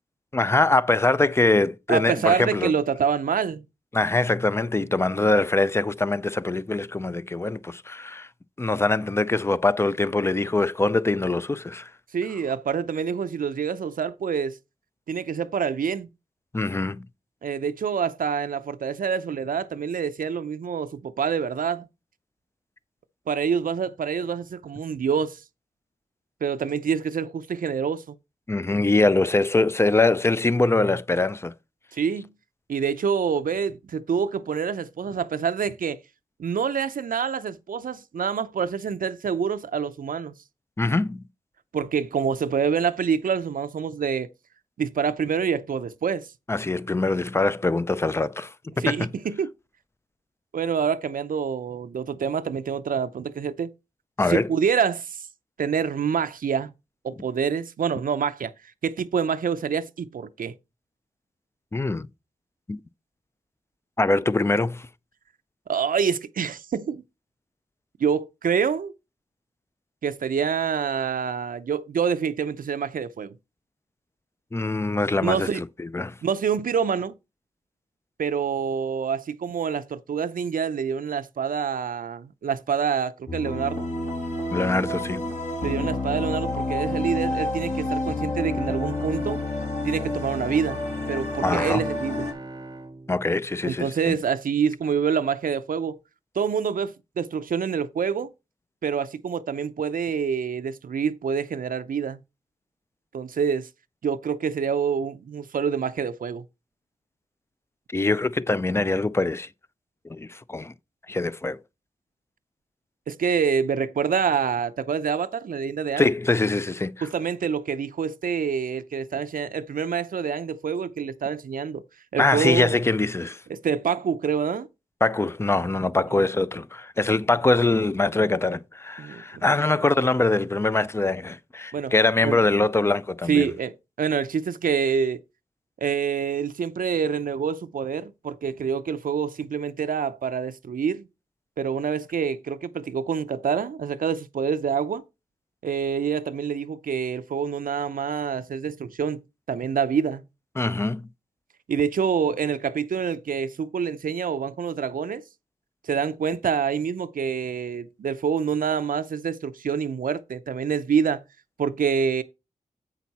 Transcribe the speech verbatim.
Ajá, a pesar de que, a tiene- por pesar de que ejemplo, lo trataban mal. ajá, exactamente, y tomando de referencia justamente esa película, es como de que, bueno, pues nos dan a entender que su papá todo el tiempo le dijo, escóndete y no los uses. Sí, aparte también dijo, si los llegas a usar, pues tiene que ser para el bien. Ujú. Eh, de hecho, hasta en la Fortaleza de la Soledad también le decía lo mismo su papá de verdad. Para ellos vas a, para ellos vas a ser como un dios, pero también tienes que ser justo y generoso. Ujú, y a los ser, su- ser la- ser el símbolo de la esperanza. Sí, y de hecho, ve, se tuvo que poner a las esposas a pesar de que no le hacen nada a las esposas, nada más por hacer sentir seguros a los humanos. Ujú. Porque como se puede ver en la película, los humanos somos de disparar primero y actuar después. Así es, primero disparas, preguntas al rato. Sí. Bueno, ahora cambiando de otro tema, también tengo otra pregunta que hacerte. A Si ver. pudieras tener magia o poderes, bueno, no magia, ¿qué tipo de magia usarías y por qué? mm, A ver, tú primero. Ay, es que yo creo que estaría, yo, yo definitivamente sería magia de fuego. Mm, es la más No soy, destructiva. no soy un pirómano, pero así como las tortugas ninja le dieron la espada, la espada, creo que a Leonardo, Leonardo, sí. le dieron la espada a Leonardo porque es el líder, él tiene que estar consciente de que en algún punto tiene que tomar una vida, pero porque él es Ajá. el líder. Ok, sí, sí, sí, sí. Entonces, así es como yo veo la magia de fuego. Todo el mundo ve destrucción en el fuego, pero así como también puede destruir, puede generar vida. Entonces, yo creo que sería un, un usuario de magia de fuego. Y yo creo que también haría algo parecido. Y fue con magia de fuego. Es que me recuerda a, ¿te acuerdas de Avatar, la leyenda de Aang? Sí, sí, sí, sí, sí, sí. Justamente lo que dijo este, el que le estaba enseñando, el primer maestro de Aang de fuego, el que le estaba enseñando. El Ah, sí, ya sé fuego, quién dices. este, Pacu, creo, ¿no? Paco, no, no, no, Paco es otro. Es el Paco es el maestro de Katana. Ah, no me acuerdo el nombre del primer maestro de Ángel, Bueno, que era miembro del Loto Blanco sí, también. eh, bueno, el chiste es que eh, él siempre renegó su poder porque creyó que el fuego simplemente era para destruir, pero una vez que creo que platicó con Katara acerca de sus poderes de agua, eh, ella también le dijo que el fuego no nada más es destrucción, también da vida. Ujú. Y de hecho, en el capítulo en el que Zuko le enseña o van con los dragones, se dan cuenta ahí mismo que del fuego no nada más es destrucción y muerte, también es vida, porque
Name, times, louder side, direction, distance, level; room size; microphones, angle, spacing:
voice 1, 0.3-2.7 3.9-8.3 8.6-11.9 16.5-17.1 28.5-31.5 40.8-41.2 46.5-49.1 54.2-54.5 61.7-62.1 62.7-62.8 64.0-64.9 74.5-76.2 84.5-85.4 91.4-91.8 93.1-94.2 107.9-109.5 110.0-110.7 111.1-111.6 116.0-117.1 122.2-123.4 125.0-133.5 150.6-151.0, left 2 dB, 20° left, 0.4 m, -23 dB
voice 2, 1.9-3.6 12.1-14.6 15.1-16.1 17.4-21.9 23.3-25.4 26.4-28.1 31.9-32.3 32.7-36.0 36.4-40.3 41.7-44.3 44.8-46.3 48.8-49.5 50.5-53.7 54.3-55.3 55.6-56.7 57.0-58.5 58.8-60.5 65.7-67.0 68.0-68.9 70.0-73.4 75.2-75.6 76.2-77.2 78.2-83.9 85.6-89.4 89.8-90.8 91.1-92.3 93.6-96.0 96.3-98.3 98.8-102.2 103.1-103.7 104.0-106.4 113.1-116.1 117.0-121.8 122.1-122.8 123.5-124.7 126.1-126.2 129.0-129.4 131.7-131.9 132.2-132.4 133.3-133.7 134.0-135.2 135.8-141.1 141.6-145.0 145.6-149.2 149.5-150.2 151.7-155.2 155.8-161.2 161.6-162.2, right 7 dB, 80° right, 0.6 m, -26 dB
sound 1, 83.3-92.3, left 2 dB, 55° left, 2.2 m, -29 dB
Bowed string instrument, 88.4-94.6 95.0-95.1, right 2 dB, 30° right, 0.7 m, -42 dB
8.2 x 5.9 x 4.1 m
cardioid pair, 60°, 14 cm